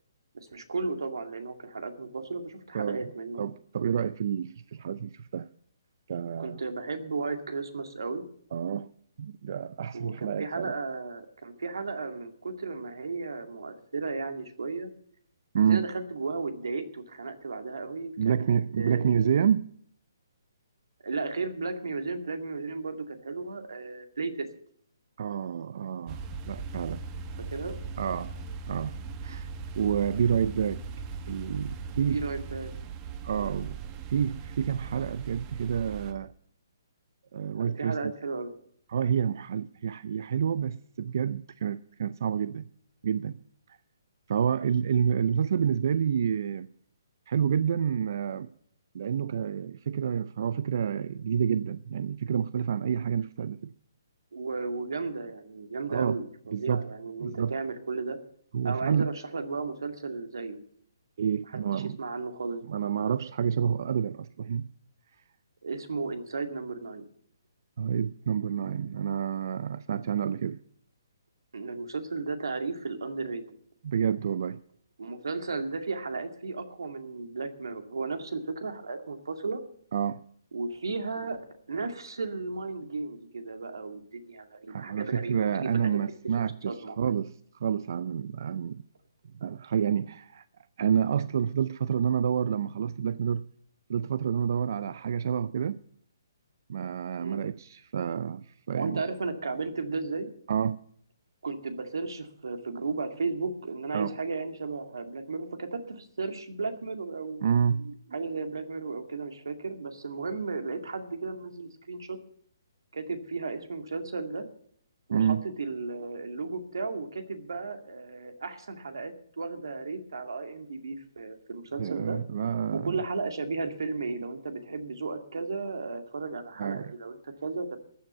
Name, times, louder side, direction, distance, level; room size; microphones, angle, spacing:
voice 1, 0.3-3.4 6.4-8.2 9.9-14.9 15.7-18.5 18.8-19.3 21.0-24.5 27.5-27.8 32.0-32.7 33.3-33.6 37.6-38.5 54.3-58.2 58.6-60.6 61.6-62.7 63.0-63.2 65.6-67.1 71.5-73.4 75.0-79.6 80.5-85.7 86.7-87.1 97.2-97.4 98.7-100.3 101.4-107.5 108.1-112.2 112.9-114.5 115.1-122.2 122.7-127.8, right 4 dB, 85° right, 2.2 m, -34 dB
voice 2, 2.7-3.1 3.4-5.5 6.1-6.6 8.5-8.9 9.2-10.7 15.5-15.9 18.2-19.7 25.2-27.0 28.0-28.3 28.7-30.8 31.3-32.2 33.2-33.8 34.1-36.3 37.3-38.0 38.9-42.7 43.0-43.4 44.3-46.7 47.3-48.5 48.9-53.7 55.9-56.2 56.5-56.9 57.2-57.6 58.5-59.1 61.2-62.0 62.6-64.7 67.8-70.6 73.8-74.6 79.9-80.2 84.7-88.8 89.4-90.4 90.8-93.5 93.9-95.8 96.7-99.0 100.5-100.8 103.9-104.2 107.4-108.0 115.1-115.5 121.8-123.0 126.6-126.9, right 8 dB, 55° right, 0.5 m, -29 dB
sound 1, 26.1-36.1, right 4 dB, 20° right, 1.0 m, -39 dB
14.0 x 7.6 x 8.9 m
hypercardioid pair, 160°, 2 cm